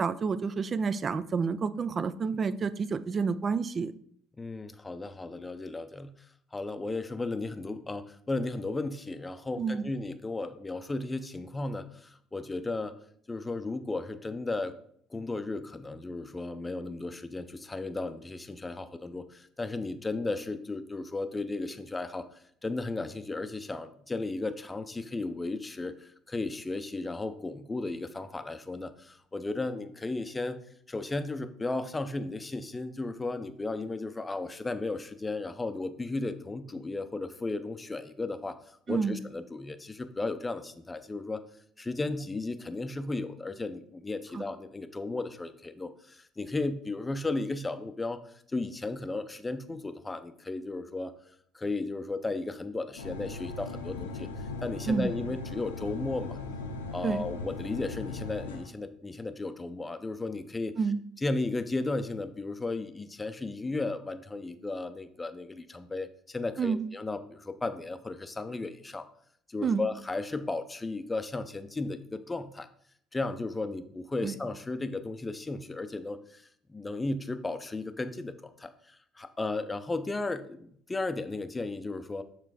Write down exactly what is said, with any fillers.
导致我就是现在想怎么能够更好地分配这几者之间的关系。嗯，好的好的，了解了解了。好了，我也是问了你很多呃，问了你很多问题，然后根据嗯。你跟我描述的这些情况呢，我觉着就是说如果是真的工作日可能就是说没有那么多时间去参与到你这些兴趣爱好活动中，但是你真的是就就是说对这个兴趣爱好真的很感兴趣，而且想建立一个长期可以维持、可以学习，然后巩固的一个方法来说呢，我觉着你可以先首先就是不要丧失你的信心，就是说你不要因为就是说，啊，我实在没有时间，然后我必须得从主业或者副业中选一个的话，我只选嗯。择主业。其实不要有这样的心态，就是说时间挤一挤肯定是会有的，而且你你也提到好。那那个周末的时候你可以弄。你可以比如说设立一个小目标，就以前可能时间充足的话，你可以就是说可以就是说在一个很短的时间内学习到很多东西。但你现在嗯。因为只有周末嘛，啊，对。我的理解是你现在你现在你现在只有周末啊，就是说你可以嗯。建立一个阶段性的，比如说以以前是一个月完成一个那个那个里程碑，现在可以提嗯。升到比如说半年或者是三个月以上。就是说嗯。还是保持一个向前进的一个状态，这样就是说你不会对。丧失这个东西的兴趣，而且能能一直保持一个跟进的状态。还呃，然后第二第二点那个建议就是说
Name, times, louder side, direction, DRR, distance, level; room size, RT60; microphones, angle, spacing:
voice 1, 0.0-3.9 9.6-9.9 38.9-39.2 44.3-44.4 54.9-55.2 57.0-57.2 60.8-61.0 66.6-66.8 69.6-69.8 74.2-74.4, right 5 dB, 40° right, 15 dB, 0.4 m, -29 dB
voice 2, 4.4-6.1 6.5-12.9 13.3-14.7 15.1-30.6 30.9-41.4 41.8-48.2 48.5-51.1 51.5-54.3 54.6-56.4 56.9-60.8 61.2-69.1 69.5-72.7 73.1-82.2, left 2 dB, 20° left, 10 dB, 0.6 m, -35 dB
sound 1, 53.0-58.7, left 3 dB, 90° left, 0.5 m, -39 dB
6.8 x 3.3 x 4.8 m, 0.65 s
hypercardioid pair, 60°, 0 cm